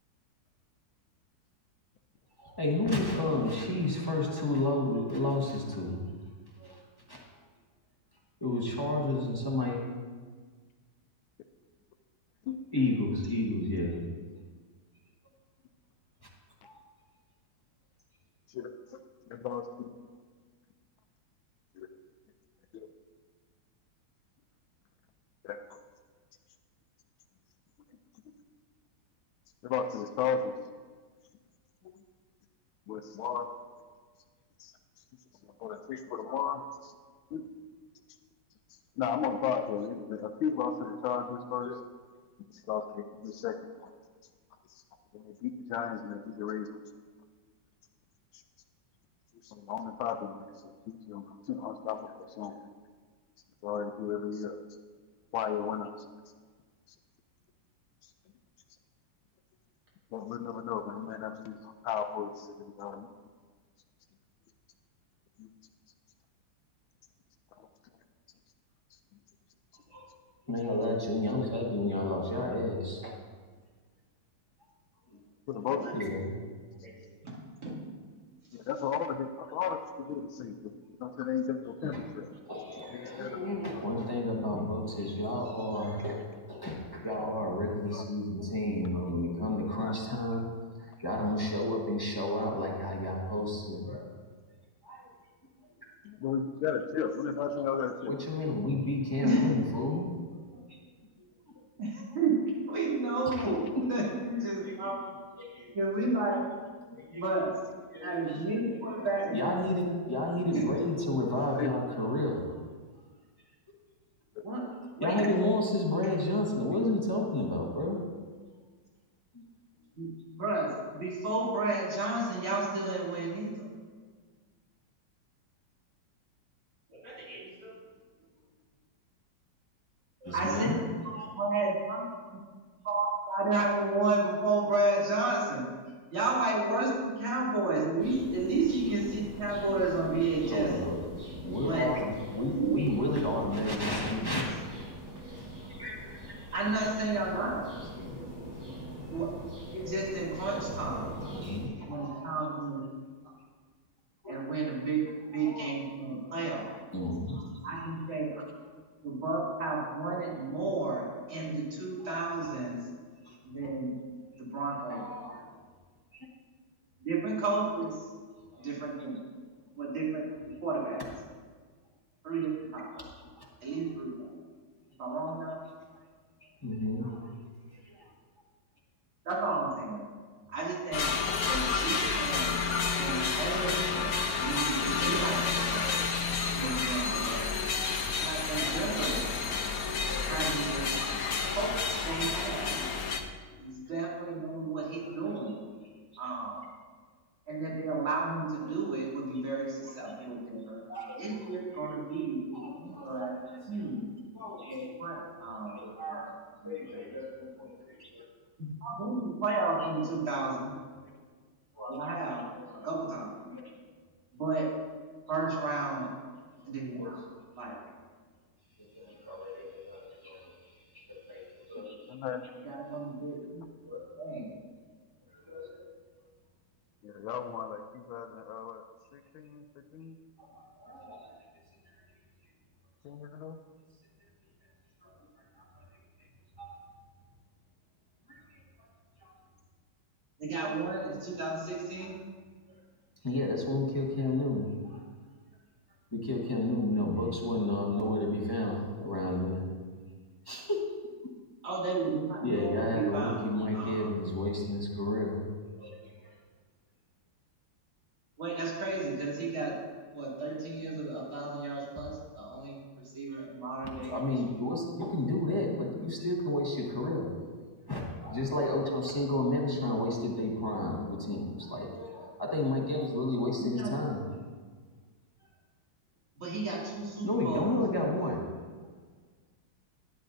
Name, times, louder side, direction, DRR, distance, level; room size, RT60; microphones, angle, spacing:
voice 1, 2.4-6.0 6.6-6.8 7.1-7.2 8.4-9.8 12.7-14.0 16.6-16.7 69.9-70.1 70.5-73.1 75.9-76.4 81.8-82.0 82.5-90.4 90.8-94.1 94.8-95.0 98.1-100.1 103.4-103.9 104.6-105.0 105.4-105.7 106.2-106.4 106.9-107.2 107.9-108.7 109.3-112.5 115.0-118.0 119.3-119.4 130.3-130.8 140.5-141.0 141.4-144.9 145.7-145.9 146.3-146.5 148.0-148.2 150.5-150.7 150.9-152.3 154.2-154.5 155.3-155.7 156.0-156.5 156.9-157.5 158.3-158.4 163.3-163.4 163.6-163.7 164.9-165.4 168.5-168.7 173.4-173.5 176.6-177.3 177.9-178.0 189.2-189.4 190.0-190.3 192.8-192.9 194.2-194.3 195.0-195.3 200.9-202.2 202.5-203.8 204.3-206.3 206.6-208.2 211.8-212.0 212.5-212.9 213.5-213.6 217.0-217.2 218.9-220.5 220.9-222.2 223.9-224.0 225.3-225.8 230.4-231.3 235.0-235.1 235.6-235.7 236.6-236.8 238.3-238.4 239.2-239.3 242.0-242.1 243.2-245.0 246.1-249.6 250.5-251.0 252.4-256.3 264.0-267.3 267.9-274.3 277.2-278.4, left 2 dB, 20° left, -2 dB, 0.7 m, -32 dB
voice 2, 18.5-19.0 19.3-20.0 21.8-21.9 22.7-22.9 25.4-25.8 29.6-30.5 32.9-33.5 34.6-34.7 35.6-36.9 37.3-37.5 39.0-41.9 42.5-43.6 43.8-43.9 44.7-44.8 45.1-46.7 49.4-52.6 53.6-54.6 55.3-56.1 60.1-63.1 65.4-65.5 67.6-67.7 75.5-75.9 78.5-82.3 82.9-83.4 83.7-83.8 87.9-88.0 89.8-90.0 96.0-98.2 111.5-111.7 114.4-114.5 222.1-222.4 227.0-228.8 229.1-229.6 229.9-230.2 233.0-233.6, left 7 dB, 80° left, 6 dB, 1.4 m, -35 dB
voice 3, 76.8-77.4 77.6-77.9 78.4-78.7 108.3-108.4 126.9-127.8 130.2-130.9, right 1 dB, 55° right, -6 dB, 3.1 m, -46 dB
voice 4, 99.2-99.5 101.8-102.4 102.7-104.9 105.7-106.4 107.1-107.5 108.0-109.4 109.7-110.6 114.4-114.7 115.0-115.3 120.0-123.7 130.3-130.8 131.1-132.0 132.8-135.7 136.1-140.7 141.6-141.9 142.5-142.9 146.5-147.7 149.1-149.3 149.7-151.1 151.9-152.8 154.3-155.0 155.3-156.7 157.6-158.3 159.0-162.8 163.4-163.9 164.4-165.0 167.0-168.0 168.6-169.2 169.8-170.2 170.6-171.0 172.2-172.9 173.6-174.3 175.0-175.6 179.2-180.0 180.5-181.1 181.5-182.5 182.9-186.0 186.5-187.4 188.2-189.2 190.3-190.8 191.4-192.8 193.6-195.6 196.2-196.6 197.5-200.8 201.2-203.3 203.7-204.1 204.7-205.7 208.6-210.7 211.9-212.4 212.7-213.3 214.3-214.7 215.3-216.1 216.7-217.2 217.6-217.8 222.6-223.6 224.2-224.5 240.4-242.1 251.6-253.4 253.7-254.1 258.4-259.7 260.1-262.8 263.1-264.1 265.5-265.6 273.6-273.9 276.4-277.7, right 3 dB, 80° right, -6 dB, 3.3 m, -32 dB
sound 1, 138.0-151.7, right 1 dB, 10° right, 1.0 m, -43 dB
janata curfew, 180.9-193.2, left 5 dB, 65° left, 0.9 m, -30 dB
11.5 x 10.0 x 2.6 m, 1.5 s
omnidirectional pair, 2.2 m